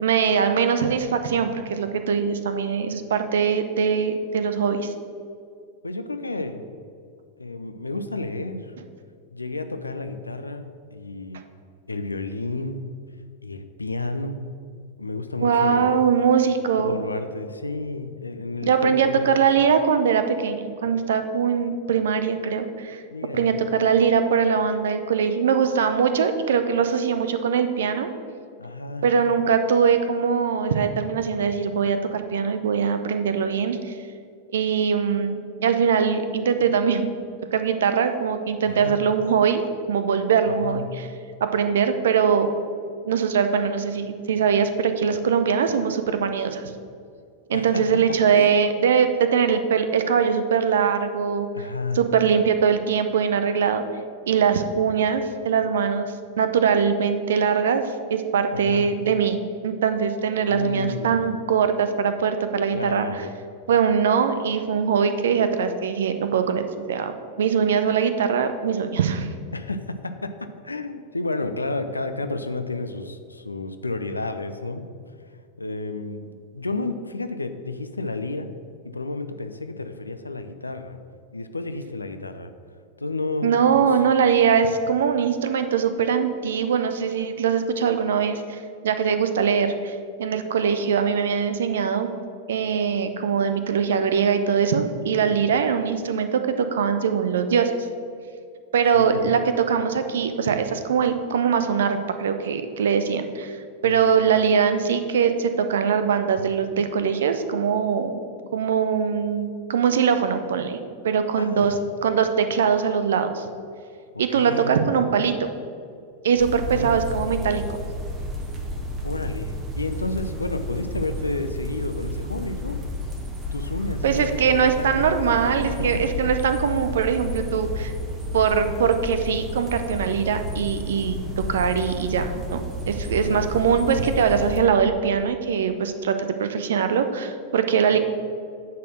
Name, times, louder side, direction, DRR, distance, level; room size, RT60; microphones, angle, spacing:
voice 1, 0.0-4.9 15.4-17.0 18.6-23.0 23.3-28.1 29.0-33.9 34.5-37.1 37.5-39.6 39.9-41.0 41.5-42.5 43.0-46.7 47.5-51.5 51.9-53.8 54.3-57.8 58.1-63.1 63.7-69.3 83.4-92.1 92.5-97.8 98.7-103.6 103.8-108.2 108.5-110.8 111.0-111.7 112.0-113.4 114.2-115.3 116.2-117.6 124.0-127.9 128.3-132.6 132.9-138.0, right 7 dB, 60° right, 9 dB, 0.6 m, -22 dB
voice 2, 5.8-6.7 7.4-8.7 9.3-11.4 11.9-12.8 13.4-14.4 15.0-15.9 16.8-19.5 23.1-23.6 28.6-29.1 38.6-39.0 40.6-40.8 47.5-47.9 48.3-48.5 51.5-52.0 58.5-58.9 60.5-61.3 62.7-63.3 69.5-74.9 75.6-78.5 78.9-81.0 81.3-82.5 83.0-83.9 95.1-95.5 98.9-99.3 103.8-104.1 111.4-111.8 114.3-114.8 116.6-117.0 119.0-122.8 123.5-125.1 125.6-125.9 133.2-133.5 134.0-134.1 137.9-138.0, left 2 dB, 80° left, 9 dB, 0.5 m, -31 dB
sound 1, 116.4-134.6, left 1 dB, 25° right, 1.4 m, -32 dB
9.3 x 4.2 x 6.2 m, 2.2 s
figure-of-eight pair, 90°, 0 cm